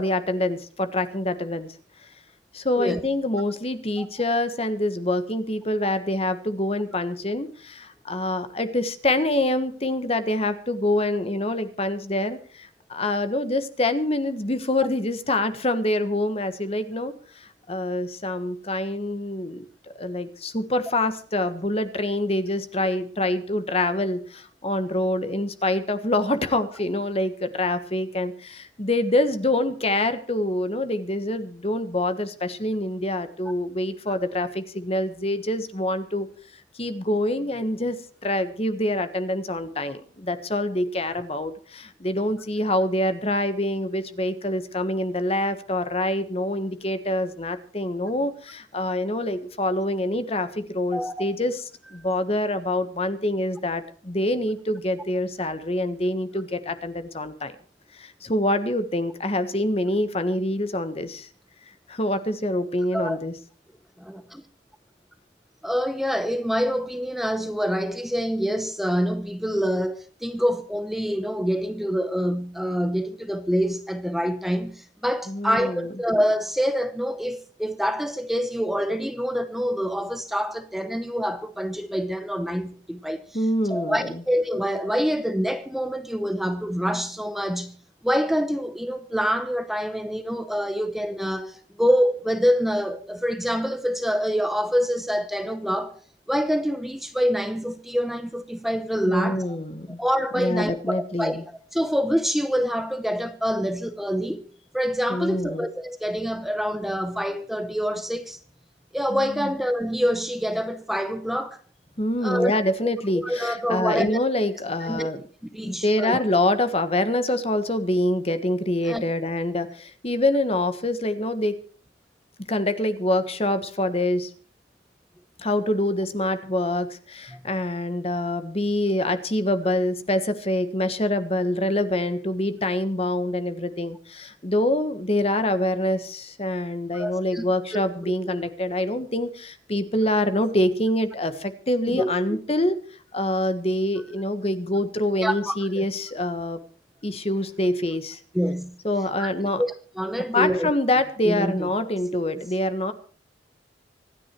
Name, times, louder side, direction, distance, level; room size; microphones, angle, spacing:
voice 1, 0.0-1.7 2.5-19.6 20.0-36.3 36.7-51.6 51.9-57.6 57.9-61.3 61.9-63.3 75.3-75.9 83.3-84.2 99.0-100.0 100.3-101.4 105.1-105.6 109.1-109.5 112.0-115.2 115.6-121.6 122.5-124.3 125.4-142.8 143.1-146.6 147.0-148.2 148.8-149.6 150.3-152.9, left 1 dB, 35° left, 1.5 m, -25 dB
voice 2, 50.9-51.3 62.9-63.2 64.0-64.4 65.6-83.4 83.7-87.7 88.0-96.0 96.3-99.5 100.0-101.4 101.7-104.4 104.7-108.4 108.9-111.6 112.2-112.6 113.2-114.2 114.8-115.1 115.5-116.2 118.8-119.0 127.3-127.4 136.9-137.4 137.7-138.3 141.9-142.4 145.2-145.8 148.3-148.8 149.2-149.3 149.6-149.7 150.0-150.7 151.2-151.7 152.3-152.4, equal, ahead, 0.9 m, -26 dB
25.5 x 10.0 x 4.6 m
head